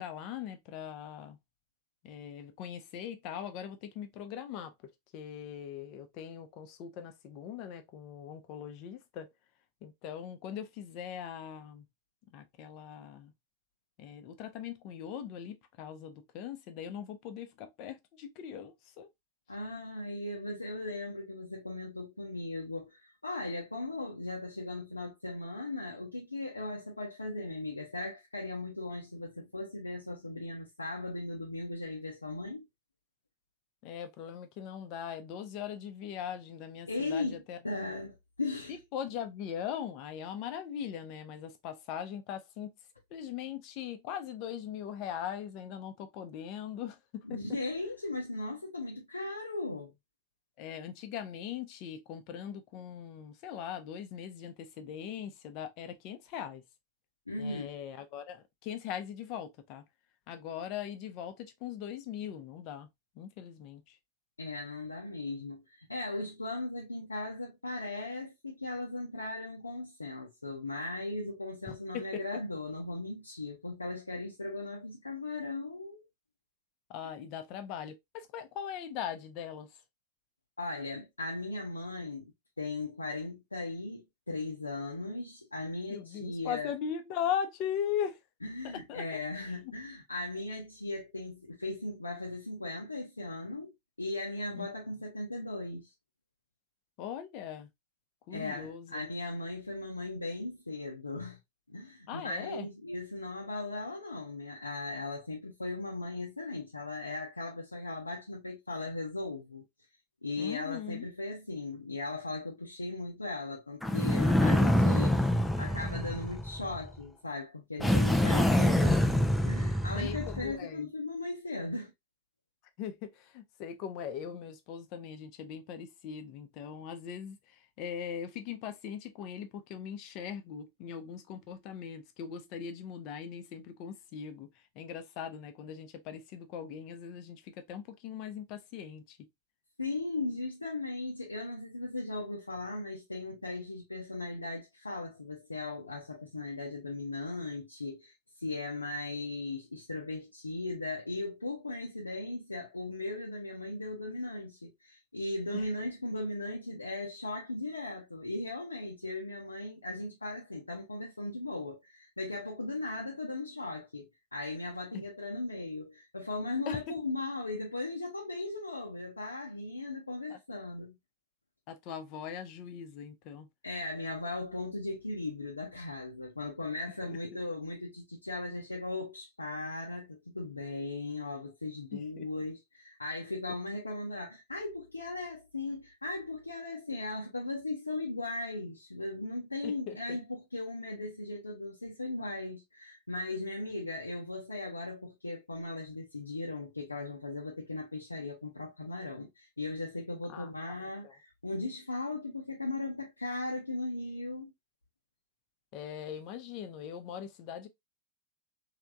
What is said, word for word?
pra lá, né, pra eh, conhecer e tal, agora eu vou ter que me programar, porque eu tenho consulta na segunda, né, com o oncologista, então quando eu fizer a aquela, eh, o tratamento com iodo ali por causa do câncer, daí eu não vou poder ficar perto de criança. Ah, e você eu lembro que você comentou comigo. Olha, como já está chegando o final de semana, o que que eu acho que você pode fazer, minha amiga? Será que ficaria muito longe se você fosse ver a sua sobrinha no sábado e no domingo já ir ver sua mãe? É, o problema é que não dá, é doze horas de viagem da minha cidade até. Eita! Se for de avião, aí é uma maravilha, né, mas as passagens tá, assim, simplesmente quase dois mil reais, ainda não tô podendo. Gente, mas nossa, tá muito caro. É, antigamente, comprando com, sei lá, dois meses de antecedência, da era quinhentos reais. Uhum. Eh, agora quinhentos reais ida e volta, tá. Agora ida e volta é tipo uns dois mil, não dá, infelizmente. É, não dá mesmo. É, os planos aqui em casa parece que elas entraram em um consenso, mas o consenso não me agradou, não vou mentir, porque elas querem estrogonofe de camarão. Ah, e dá trabalho. Mas qual é qual é a idade delas? Olha, a minha mãe tem quarenta e três anos, a minha Meu Deus, quase a tia minha idade. É, a minha tia tem fez cin vai fazer cinquenta esse ano, e a minha avó tá com Uhum. setenta e dois. Olha, É, a curioso. minha mãe foi mamãe bem cedo, Ah, é? mas isso não abalou ela não, minha a ela sempre foi uma mãe excelente, ela é aquela pessoa que ela bate no peito e fala: "Eu resolvo", e ela Uhum. sempre foi assim, e ela fala que eu puxei muito ela, tanto que às vezes acaba dando muito choque, sabe, porque a gente a Sei única como diferença é que eu é. fui mamãe cedo. Sei como é, eu e meu esposo também, a gente é bem parecido, então às vezes, eh, eu fico impaciente com ele, porque eu me enxergo em alguns comportamentos que eu gostaria de mudar e nem sempre consigo. É engraçado, né, quando a gente é parecido com alguém, às vezes a gente fica até um pouquinho mais impaciente. Sim, justamente. Eu não sei se você já ouviu falar, mas tem um teste de personalidade que fala se você é o a sua personalidade é dominante, se é mais extrovertida, e o por coincidência, o meu e o da minha mãe deu dominante. E dominante com dominante é choque direto. E realmente, eu e minha mãe, a gente para assim, estamos conversando de boa. Daqui a pouco, do nada, tá dando choque. Aí minha avó tem que entrar no meio. Eu falo: "Mas não é por mal", e depois a gente já tá bem de novo, já tá rindo e A conversando. a tua avó é a juíza, então. É, a minha avó é o ponto de equilíbrio da casa. Quando começa muito muito "ti-ti-ti", ela já chega: "Ops, para, tá tudo bem, ó, vocês duas". Aí fica uma reclamando da "Ai, porque ela é assim. Ai, porque ela é assim". Ela fica: "Vocês são iguais, eh, não tem, ai, porque uma é desse jeito, outra vocês são iguais". Mas, minha amiga, eu vou sair agora, porque como elas decidiram o que que elas vão fazer, eu vou ter que ir na peixaria comprar o camarão. E eu já sei que eu vou Ah, tá tomar legal. um desfalque, porque camarão tá caro aqui no Rio. É, imagino, eu moro em cidade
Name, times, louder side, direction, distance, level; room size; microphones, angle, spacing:
voice 1, 0.0-1.4 2.0-9.3 9.8-11.9 12.3-13.3 14.0-19.1 33.8-37.9 38.7-42.7 43.1-47.4 50.6-56.6 57.4-59.8 60.3-62.9 63.2-64.0 71.7-72.2 76.9-79.8 85.9-88.2 88.6-89.2 89.6-89.7 94.5-94.7 97.0-97.7 98.3-99.0 102.1-102.7 110.4-111.1 120.0-120.9 122.8-139.3 155.5-155.6 164.9-165.0 166.7-166.8 170.3-170.4 171.7-173.5 177.1-177.2 181.9-182.3 189.6-190.2 200.3-200.5 201.0-201.1 205.7-207.7, left 9 dB, 45° left, 0.6 m, -40 dB
voice 2, 19.5-32.7 36.9-38.8 47.3-49.9 57.3-57.7 64.4-76.1 80.6-82.3 82.6-86.7 88.4-93.7 94.0-95.9 98.3-101.4 101.7-109.6 110.2-119.0 119.4-121.9 139.8-171.0 173.6-204.5, left 2 dB, 80° left, 0.6 m, -38 dB
sound 1, 113.8-116.9 117.8-120.5, left 1 dB, 5° left, 0.4 m, -26 dB
3.3 x 2.8 x 2.5 m
figure-of-eight pair, 90°, 0 cm